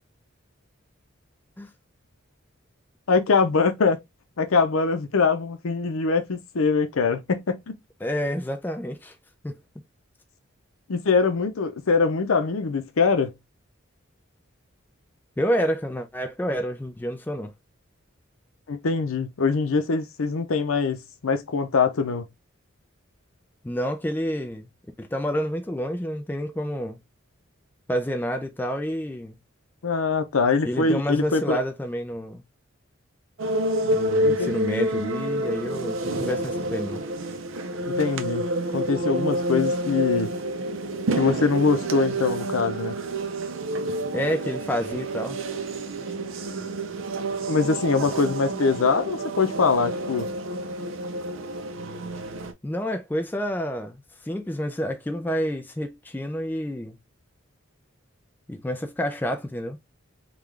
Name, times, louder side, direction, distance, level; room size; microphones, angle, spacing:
voice 1, 3.1-4.0 4.4-7.7 10.9-13.3 18.7-22.2 29.8-31.6 34.2-34.6 37.9-40.3 41.2-43.0 47.5-50.3, left 4 dB, 90° left, 0.6 m, -23 dB
voice 2, 8.0-9.2 9.4-9.6 15.4-17.5 23.6-24.7 25.0-27.0 27.9-29.4 30.6-32.4 33.9-37.0 44.1-45.4 52.6-57.0 58.5-59.8, equal, 10° left, 0.3 m, -29 dB
sound 1, 33.4-52.5, right 1 dB, 75° right, 0.6 m, -28 dB
3.7 x 2.3 x 3.2 m
head